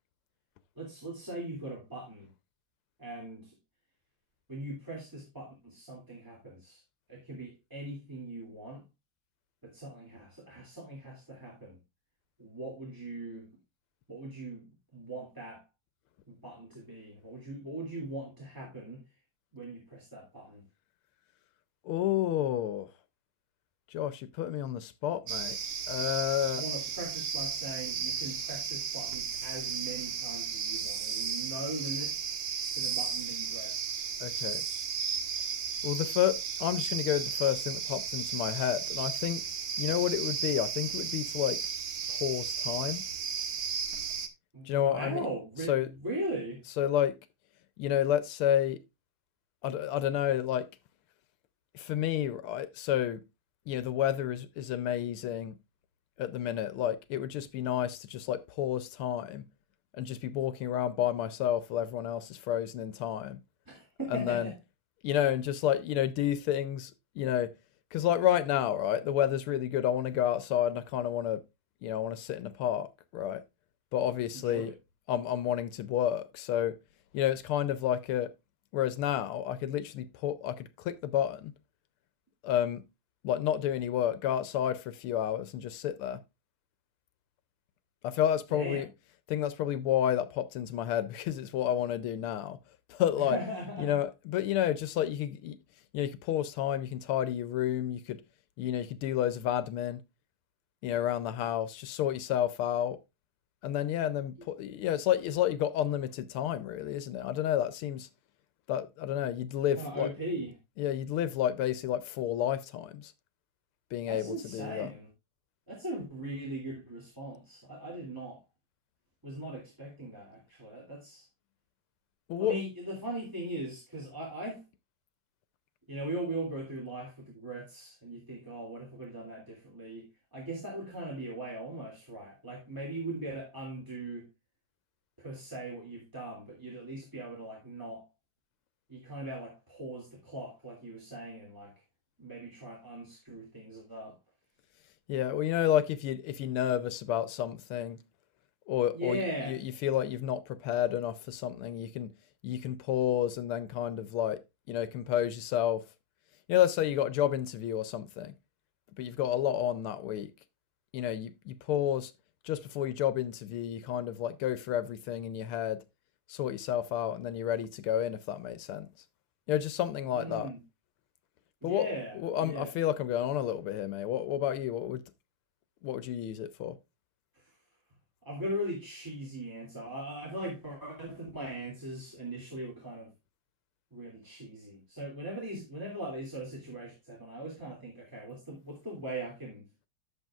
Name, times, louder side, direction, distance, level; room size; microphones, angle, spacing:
voice 1, 0.8-2.3 3.0-3.5 4.5-6.8 7.1-8.8 9.6-11.8 12.4-13.5 14.1-15.6 16.3-19.0 19.5-20.6 26.5-32.1 32.7-33.9 44.5-46.6 63.7-64.5 74.3-74.7 88.5-88.8 93.2-93.9 109.8-110.5 114.1-115.1 115.7-118.4 119.2-121.3 122.4-124.6 125.9-134.2 135.2-138.1 138.9-141.7 142.2-144.1 148.9-149.6 170.1-170.6 171.6-172.7 177.3-177.4 178.2-183.1 183.9-189.6, right 1 dB, 10° right, 2.6 m, -40 dB
voice 2, 21.8-22.9 23.9-25.6 25.9-26.6 34.2-34.6 35.8-39.5 39.8-41.6 42.1-43.0 44.7-45.2 45.7-45.9 46.8-47.2 47.8-48.8 49.6-50.7 51.7-53.2 53.7-55.5 56.2-59.4 60.0-63.4 64.1-64.5 65.0-67.5 67.9-71.4 71.8-72.9 73.1-73.4 73.9-74.7 75.1-76.8 77.1-78.3 78.7-81.5 82.4-82.8 83.2-86.2 88.0-88.9 89.3-92.6 92.9-93.4 93.8-95.6 95.9-98.2 98.6-100.0 100.8-103.0 103.6-108.1 108.7-110.1 110.8-113.1 113.9-114.9 122.3-122.5 145.1-148.0 148.7-152.1 152.4-154.4 154.7-155.8 156.5-158.3 159.0-160.3 160.9-162.1 162.4-165.8 166.3-168.9 169.5-170.5 171.6-175.0 175.8-176.8, left 11 dB, 85° left, 1.5 m, -30 dB
sound 1, 25.3-44.3, right 7 dB, 90° right, 2.2 m, -34 dB
11.5 x 8.1 x 2.4 m
omnidirectional pair, 2.3 m